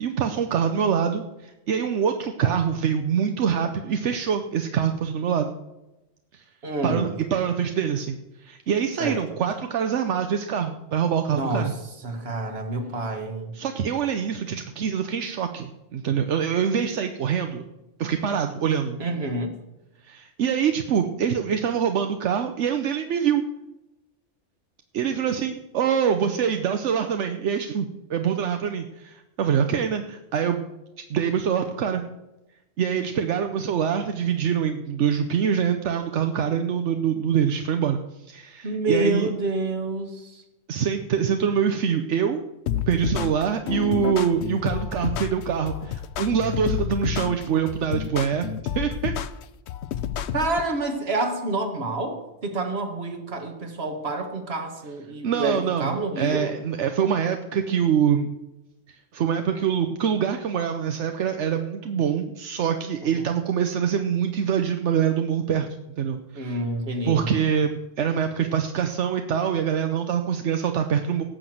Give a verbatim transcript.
E passou um carro do meu lado, e aí um outro carro veio muito rápido e fechou esse carro que passou do meu lado. Hum. Parou, e parou na frente dele, assim. E aí saíram é. quatro caras armados desse carro, pra roubar o carro Nossa, do cara. Nossa, cara, meu pai. Só que eu olhei isso, eu tinha tipo quinze anos, eu fiquei em choque, entendeu? Eu, eu, eu, em vez de sair correndo, eu fiquei parado, olhando. Uhum. E aí, tipo, eles estavam roubando o carro, e aí um deles me viu. Ele virou assim, ô, oh, você aí, dá o celular também. E aí, tipo, apontou na pra mim. Eu falei, ok, né? Aí eu dei meu celular pro cara. E aí eles pegaram meu celular, dividiram em dois grupinhos, já entraram no carro do cara e no, no, no, no deles, foram embora. Meu e aí, Deus! Sentou no meu fio. Eu perdi o celular e o, e o cara do carro perdeu o carro. Um lado do outro sentado no chão, tipo, olhando pro nada, tipo, é... Cara, mas é assim, normal? Você tá numa rua e o, ca... e o pessoal para com o carro assim e não, leva não. o carro no é, é, foi uma época que o... Foi uma época que o, que o lugar que eu morava nessa época era, era muito bom, só que ele tava começando a ser muito invadido por uma galera do morro perto, entendeu? Hum, Porque era uma época de pacificação e tal, e a galera não tava conseguindo assaltar perto do morro.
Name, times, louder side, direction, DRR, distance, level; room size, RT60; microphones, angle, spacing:
voice 1, 0.0-5.5 6.3-6.4 6.8-11.7 13.5-17.6 18.0-19.0 20.0-23.4 24.9-30.6 31.1-32.0 32.8-38.0 38.3-39.3 40.7-42.4 42.9-48.5 48.7-49.1 55.2-58.3 59.1-65.7 66.0-66.5 67.1-71.2, right 8 dB, 80° right, 6 dB, 1.1 m, -25 dB
voice 2, 6.6-7.1 9.0-9.2 11.3-11.8 12.0-13.6 19.0-19.6 38.6-40.4 50.3-56.6 63.0-63.2 66.3-67.3, right 2 dB, 60° right, 5 dB, 1.8 m, -28 dB
sound 1, 42.7-50.6, left 9 dB, 75° left, 0.9 m, -30 dB
17.5 x 6.0 x 7.6 m, 0.98 s
omnidirectional pair, 1.2 m